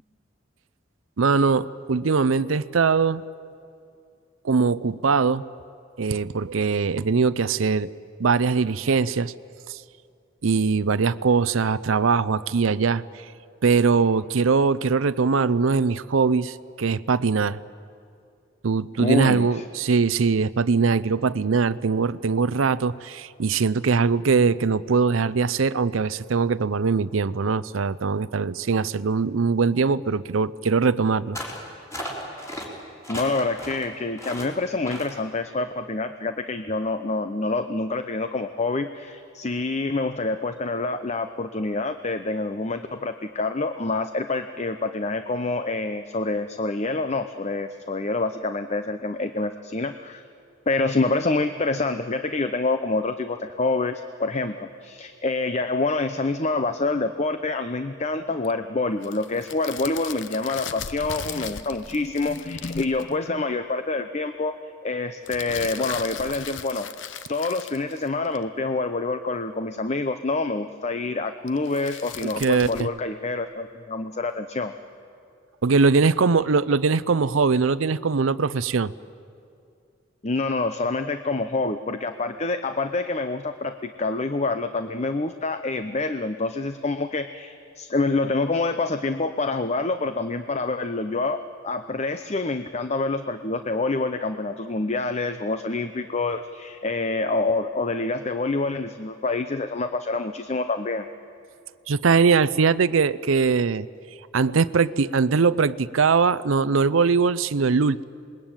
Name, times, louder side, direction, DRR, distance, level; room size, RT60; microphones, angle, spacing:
voice 1, 1.2-3.2 4.4-5.4 6.0-7.9 8.2-9.3 9.7-9.8 10.4-13.0 13.6-17.6 18.6-31.4 72.4-72.9 75.6-78.9 101.9-103.9 104.3-108.0, right 5 dB, 90° right, 15 dB, 0.6 m, -21 dB
voice 2, 19.0-19.7 33.1-50.2 50.7-64.5 64.8-66.9 67.3-74.7 80.2-101.1, left 3 dB, 35° left, 9 dB, 0.8 m, -27 dB
sound 1, 31.3-31.6 31.9-32.7 33.0-33.9 34.2-34.5 34.8-35.1, equal, 15° left, 4.4 m, -35 dB
Receipt Crinkle, 59.0-63.1 65.3-68.4 71.5-72.8, left 8 dB, 65° left, 0.9 m, -38 dB
27.0 x 21.0 x 9.0 m, 2.4 s
head